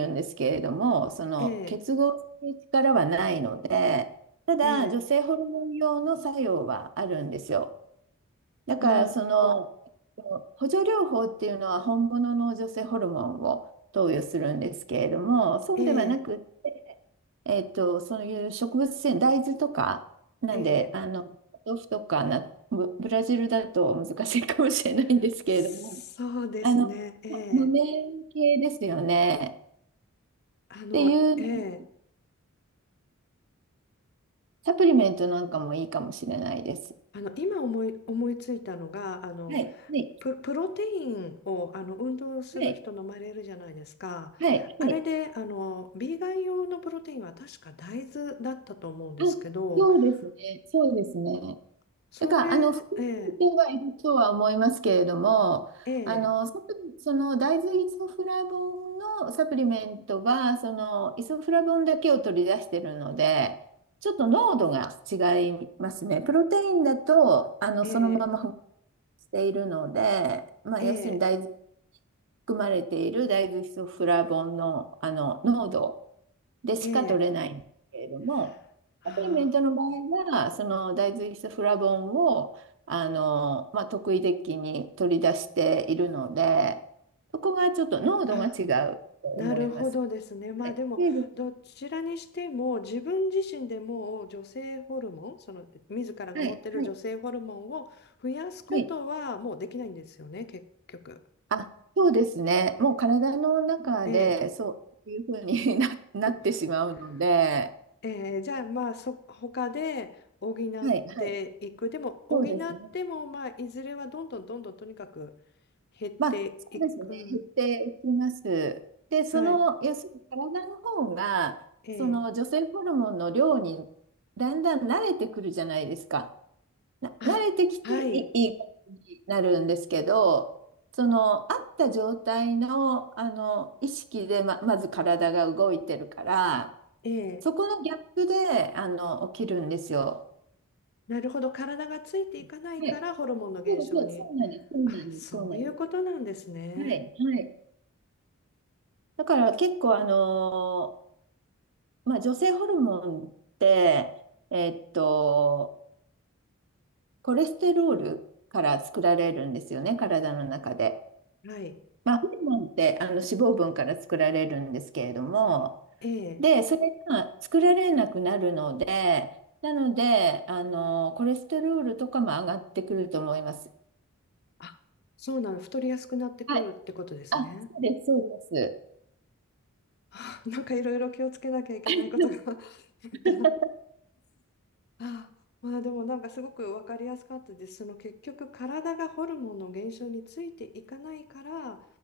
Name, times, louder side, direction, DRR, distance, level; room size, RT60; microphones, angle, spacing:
voice 1, 0.0-2.2 2.4-4.1 4.5-7.7 8.7-9.7 10.2-13.6 13.9-16.4 16.6-16.8 17.5-20.0 20.4-21.3 21.7-22.5 22.7-26.0 26.6-26.9 27.3-29.5 30.9-31.6 34.7-36.8 39.5-40.1 42.6-42.7 44.4-44.9 49.2-49.3 49.8-51.6 52.2-55.6 56.1-63.5 64.0-68.5 69.3-71.5 72.5-75.9 76.6-77.6 77.9-78.5 79.0-82.5 82.9-86.8 87.3-89.0 89.2-89.7 90.6-90.7 91.0-91.2 96.4-96.9 98.7-98.9 101.5-101.7 102.0-104.7 105.1-107.7 110.8-111.3 112.3-112.6 116.2-116.3 116.8-118.8 119.1-120.0 120.3-121.6 122.0-123.9 124.4-126.3 127.0-128.5 128.9-129.0 129.3-130.5 131.0-136.7 137.5-140.2 142.8-143.0 143.7-145.6 146.8-147.5 149.2-150.9 152.1-153.3 153.6-154.1 154.5-155.7 157.2-158.2 158.5-160.9 162.1-165.7 166.4-169.3 169.6-173.6 176.5-176.6 177.3-177.5 177.7-178.7 181.9-182.3 183.2-183.5, right 5 dB, 60° right, 11 dB, 0.6 m, -26 dB
voice 2, 1.4-1.8 4.6-5.0 8.8-9.1 9.4-9.5 15.8-16.2 20.5-20.9 26.2-27.7 30.7-31.8 37.1-39.6 40.2-44.4 44.8-49.9 52.1-53.3 55.9-56.3 67.8-68.2 70.8-71.2 76.8-77.2 79.0-79.5 88.3-88.5 89.4-91.0 91.3-101.2 104.1-104.3 106.3-106.4 108.0-115.3 116.0-117.4 119.3-119.6 121.8-122.2 127.2-127.4 127.8-128.3 137.0-137.5 141.1-144.2 144.9-147.0 161.4-161.8 166.0-166.4 174.6-174.7 175.2-177.7 180.1-182.8 183.2-183.5 185.0-185.3 185.6-191.9, left 3 dB, 50° left, 10 dB, 0.5 m, -34 dB
11.5 x 9.5 x 2.3 m, 0.71 s
head